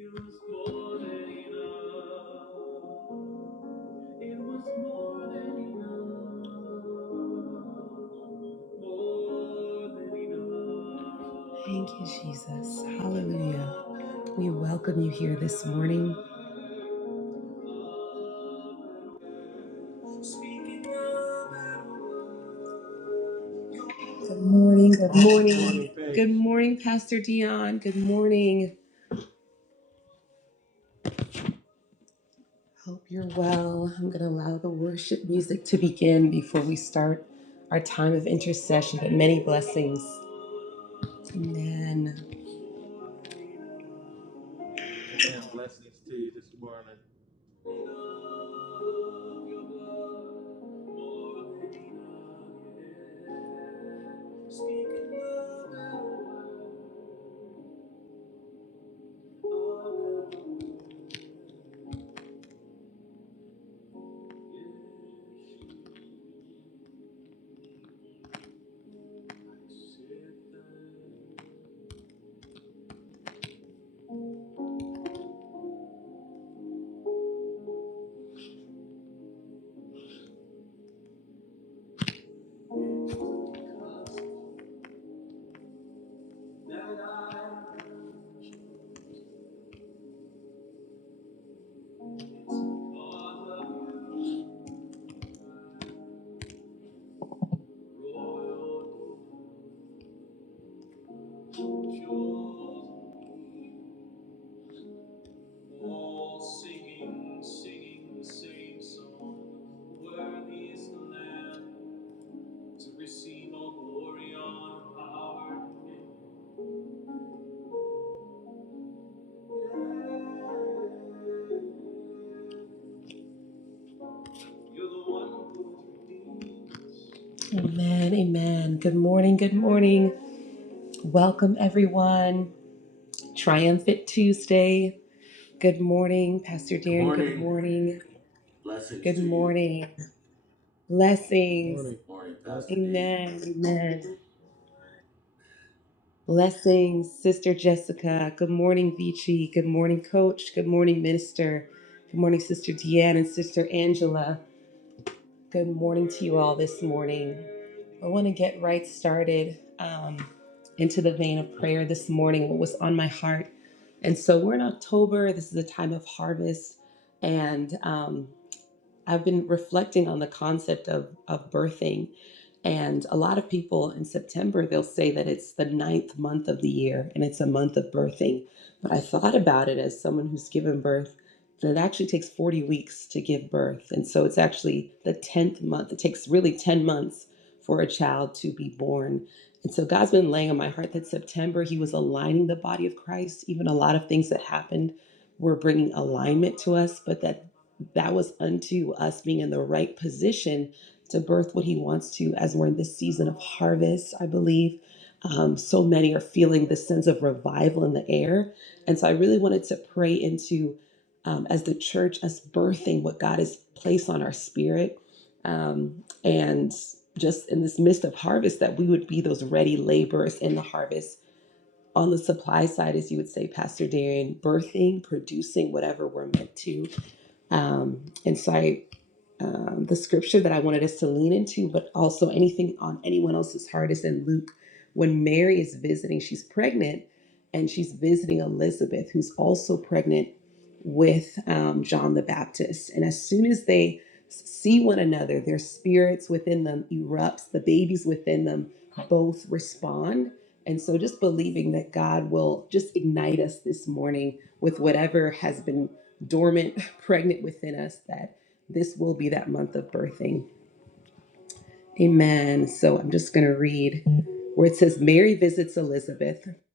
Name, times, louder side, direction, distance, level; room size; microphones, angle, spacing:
voice 1, 0.0-28.7 29.1-29.3 31.0-31.5 32.8-45.6 47.6-59.1 59.4-62.8 63.4-66.2 67.0-67.1 67.6-67.7 68.4-68.5 68.9-72.0 72.4-73.0 73.2-73.7 74.0-80.9 81.6-132.8 133.1-134.9 135.2-137.1 137.4-138.0 139.0-140.1 140.9-141.8 142.7-144.2 144.8-145.0 146.3-154.4 155.1-155.2 155.5-163.5 164.0-166.9 167.2-168.3 169.1-181.1 181.6-187.1 187.7-194.9 195.4-197.4 197.9-210.7 211.2-216.9 217.2-221.1 221.9-227.1 227.5-228.8 229.4-237.0 237.5-240.3 240.8-243.9 244.3-248.7 248.9-250.3 250.7-254.3 254.6-258.3 258.7-260.5 261.5-266.6, left 2 dB, 35° left, 0.6 m, -27 dB
voice 2, 25.6-26.2 45.1-47.0 141.7-142.0 142.5-142.6, right 2 dB, 25° right, 0.6 m, -37 dB
voice 3, 136.8-137.4 138.6-139.5 142.1-143.1 145.4-145.7, left 1 dB, 10° right, 4.6 m, -34 dB
12.5 x 12.0 x 3.1 m
head